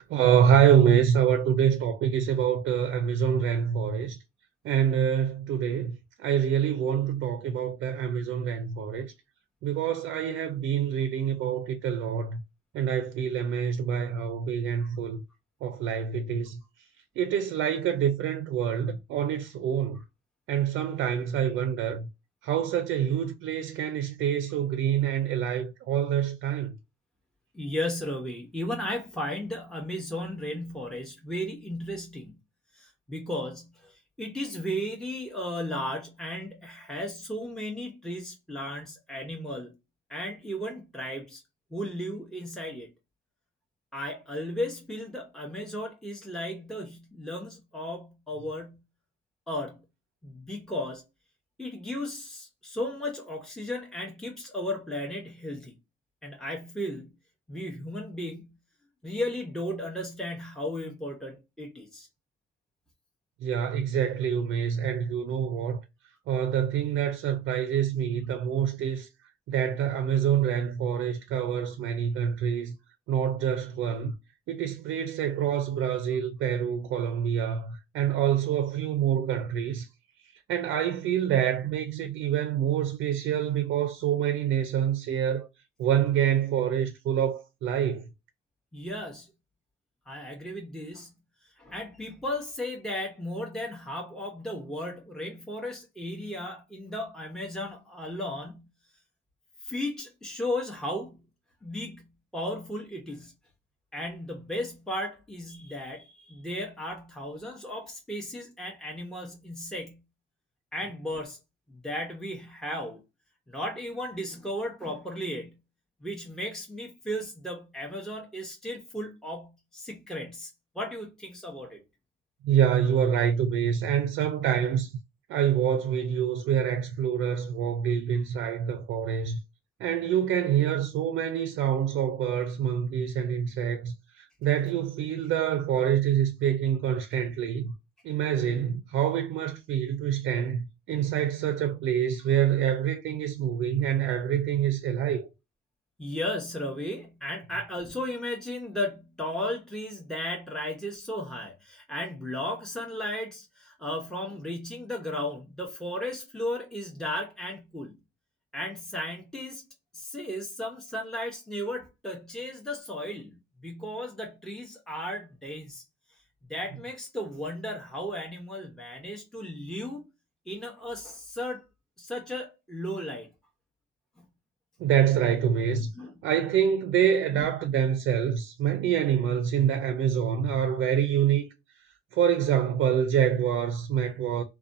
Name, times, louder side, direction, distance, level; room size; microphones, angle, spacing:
voice 1, 0.0-4.2 4.6-9.1 9.6-12.4 12.7-15.2 15.6-16.6 17.2-20.0 20.5-22.1 22.4-26.7 63.4-65.8 66.3-69.1 69.5-72.7 73.1-74.1 74.5-79.9 80.5-85.5 85.8-88.1 122.4-124.9 125.3-129.4 129.8-137.7 138.0-145.3 174.8-175.9 176.2-181.5 182.1-184.4, right 9 dB, 80° right, 0.4 m, -26 dB
voice 2, 27.5-32.4 32.7-39.7 40.1-41.4 41.7-42.9 43.9-48.8 49.5-49.8 50.2-51.0 51.6-55.7 56.2-57.2 57.5-58.6 59.0-62.1 88.7-89.3 90.1-91.1 91.6-98.7 99.6-101.3 101.6-103.3 103.9-110.0 110.7-111.4 111.7-113.0 113.5-115.6 116.0-121.8 146.0-158.0 158.5-159.6 159.9-165.8 166.5-170.1 170.5-171.6 172.0-173.3 176.0-176.1 177.3-177.4 184.1-184.2, left 1 dB, 5° left, 0.7 m, -35 dB
2.5 x 2.2 x 2.5 m
cardioid pair, 90°, 20 cm